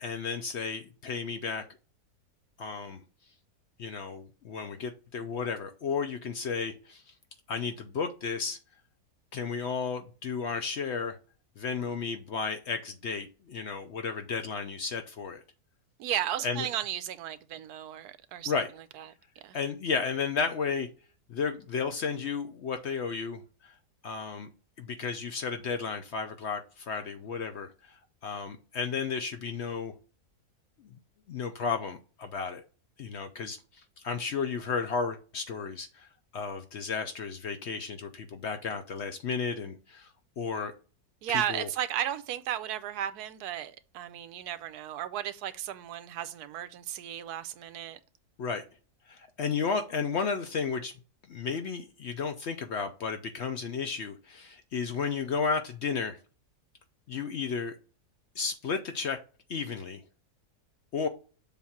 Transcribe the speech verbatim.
and then say, "Pay me back, um, you know, when we get there," whatever. Or you can say, "I need to book this. Can we all do our share? Venmo me by X date," you know, whatever deadline you set for it. Yeah, I was And planning on using like Venmo or or right. something like that. Yeah. And yeah, and then that way they're they'll send you what they owe you, um, because you've set a deadline, five o'clock Friday, whatever. Um, and then there should be no no problem about it, you know, because I'm sure you've heard horror stories of disastrous vacations where people back out at the last minute and or Yeah, it's people like I don't think that would ever happen, but I mean, you never know. Or what if like someone has an emergency last minute? right. And you all, and one other thing which maybe you don't think about, but it becomes an issue, is when you go out to dinner, you either split the check evenly or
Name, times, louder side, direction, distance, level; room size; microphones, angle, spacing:
voice 1, 0.0-1.6 2.6-3.0 3.8-7.1 7.5-8.6 9.3-11.2 11.6-15.4 16.4-16.7 18.5-18.7 19.5-20.9 21.3-23.7 24.0-24.5 24.8-29.9 30.8-31.0 31.3-32.6 33.0-36.1 36.3-40.7 41.3-41.7 48.4-48.6 49.1-50.9 51.3-56.2 57.1-57.8 58.4-59.2 59.5-60.0 60.9-61.1, left 5 dB, 60° left, 0.7 m, -33 dB
voice 2, 16.0-18.6 18.9-19.1 19.4-19.6 41.2-48.0, right 11 dB, 85° right, 1.1 m, -34 dB
7.1 x 2.5 x 5.7 m
omnidirectional pair, 1.6 m